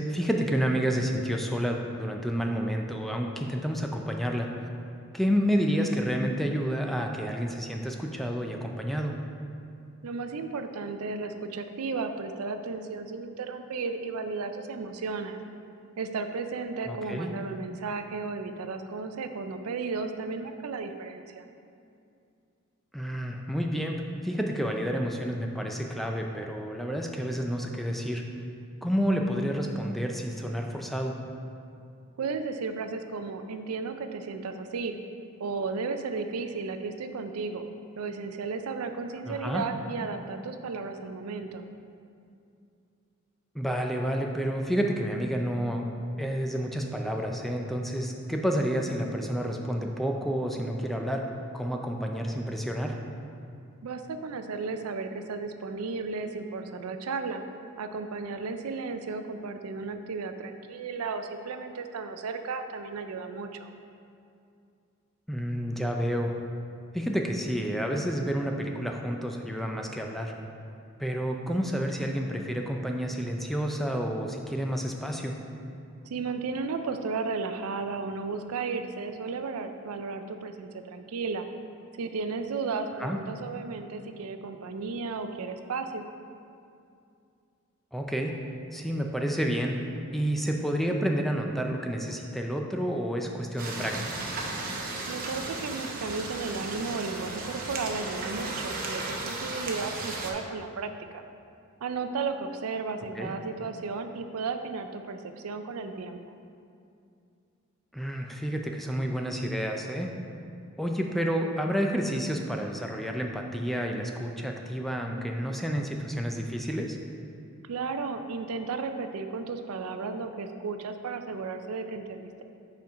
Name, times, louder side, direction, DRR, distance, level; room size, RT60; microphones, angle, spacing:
voice 1, 0.0-4.5 5.1-9.1 16.9-17.3 22.9-28.2 28.8-31.2 39.3-39.6 43.5-45.9 46.2-51.2 51.5-53.0 65.3-66.3 66.9-70.3 71.0-75.4 83.0-83.2 87.9-88.4 88.7-89.8 90.1-94.0 103.1-103.4 107.9-110.1 110.8-117.0, equal, ahead, 1 dB, 0.3 m, -29 dB
voice 2, 10.0-15.4 16.0-21.4 32.2-35.0 35.4-37.6 38.0-41.7 53.8-57.4 57.8-63.7 76.0-81.5 82.0-86.1 95.1-101.2 101.8-106.2 117.7-122.4, right 4 dB, 85° right, 8 dB, 0.4 m, -34 dB
sound 1, 93.6-100.3, right 2 dB, 40° right, 0.8 m, -35 dB
5.9 x 4.4 x 5.1 m, 2.4 s
head